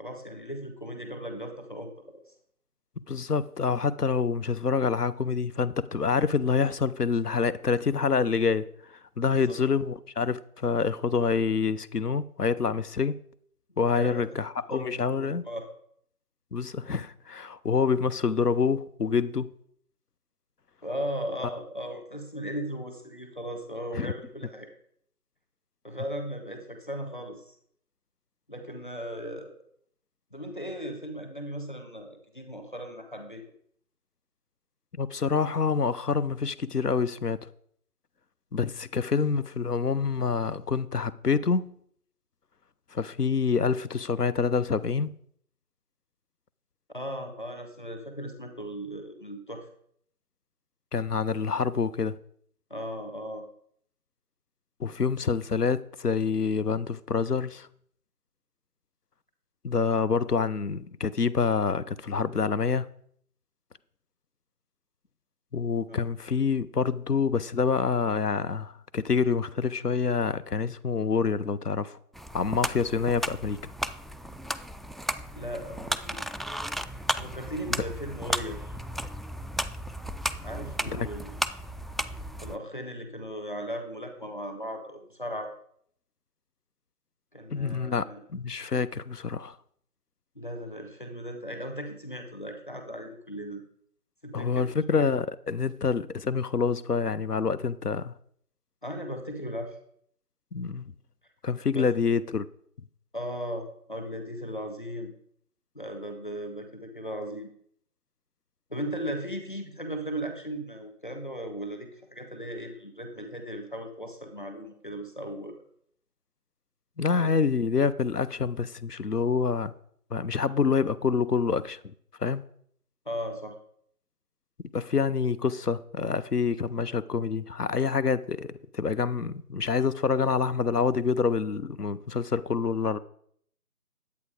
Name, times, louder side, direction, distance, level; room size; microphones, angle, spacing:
voice 1, 0.0-2.2 9.2-9.6 13.7-14.2 14.7-15.6 20.8-24.7 25.8-27.5 28.5-29.6 30.3-33.4 46.9-49.7 52.7-53.4 65.9-66.0 75.3-76.4 77.2-78.7 80.4-81.3 82.4-85.5 87.3-88.2 90.3-93.6 94.2-94.8 98.8-99.8 101.7-101.9 103.1-105.1 105.7-107.5 108.7-115.6 117.2-117.3 123.0-123.5, equal, 30° left, 1.4 m, -37 dB
voice 2, 3.1-8.7 9.2-13.2 13.8-15.4 16.5-19.5 23.9-24.1 35.0-37.4 38.5-41.7 42.9-45.1 50.9-52.2 54.8-57.7 59.6-62.9 65.5-72.0 72.3-73.6 80.9-81.1 87.5-88.0 88.3-89.6 94.3-98.1 100.5-100.8 101.4-102.5 117.0-119.7 120.1-121.8 122.2-122.4 124.7-133.0, left 5 dB, 75° left, 0.9 m, -27 dB
sound 1, 72.1-82.6, equal, ahead, 0.3 m, -34 dB
10.5 x 8.3 x 5.0 m
figure-of-eight pair, 180°, 47 cm